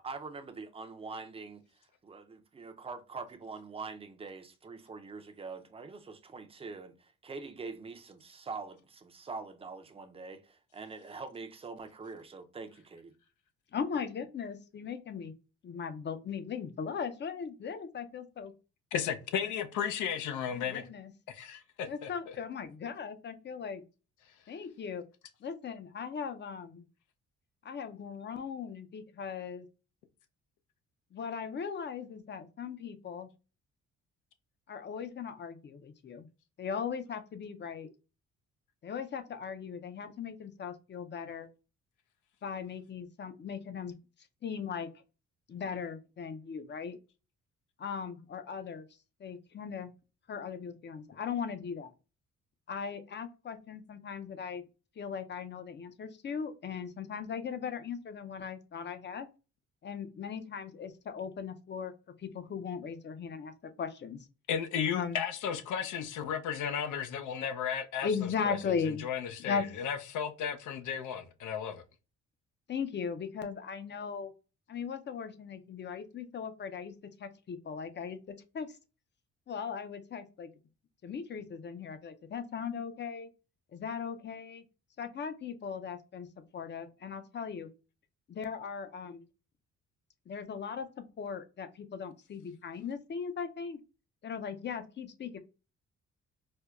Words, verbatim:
I remember the unwinding, you know, car car people unwinding days three, four years ago. I think this was twenty-two, and Katie gave me some solid, some solid knowledge one day, and it helped me excel my career. So thank you, Katie. Oh my goodness, you're making me my me, me blush. What is this? I feel so. It's a Katie appreciation room, baby. Goodness. It's so, oh my gosh, I feel like. Thank you. Listen, I have um, I have grown because. What I realize is that some people are always going to argue with you. They always have to be right. They always have to argue. They have to make themselves feel better by making some, making them seem like better than you, right? Um, or others. They kind of hurt other people's feelings. I don't want to do that. I ask questions sometimes that I feel like I know the answers to, and sometimes I get a better answer than what I thought I had. And many times it's to open the floor for people who won't raise their hand and ask their questions. And you um, ask those questions to represent others that will never ask exactly. those questions and join the stage. That's, and I've felt that from day one, and I love it. Thank you, because I know, I mean, what's the worst thing they can do? I used to be so afraid. I used to text people. Like, I used to text, well, I would text, like, Demetrius is in here. I'd be like, did that sound okay? Is that okay? So I've had people that's been supportive, and I'll tell you, there are... um. There's a lot of support that people don't see behind the scenes, I think, that are like, yes, keep speaking.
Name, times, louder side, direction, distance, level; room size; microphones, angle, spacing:
voice 1, 0.0-13.1, right 4 dB, 20° right, 0.5 m, -44 dB
voice 2, 13.7-15.3 15.6-18.5 20.5-21.1 21.9-23.8 24.5-25.0 25.4-26.8 27.6-29.7 31.1-33.3 34.7-36.3 36.6-37.9 38.8-41.5 42.4-43.9 44.4-44.9 45.5-47.0 47.8-48.9 49.2-49.9 50.3-51.9 52.7-54.6 55.0-59.3 59.8-61.9 62.2-64.3 64.9-65.2 68.0-69.0 69.4-69.6 72.7-74.3 74.7-76.9 77.2-78.8 79.5-80.5 81.0-83.3 83.7-84.6 85.0-86.3 86.5-87.7 88.3-89.2 90.3-93.8 94.2-95.4, left 6 dB, 35° left, 0.6 m, -38 dB
voice 3, 18.9-20.8 21.3-22.1 64.5-68.1 68.4-68.6 69.0-71.8, left 8 dB, 80° left, 0.7 m, -34 dB
4.4 x 2.2 x 2.4 m
cardioid pair, 90°, 30 cm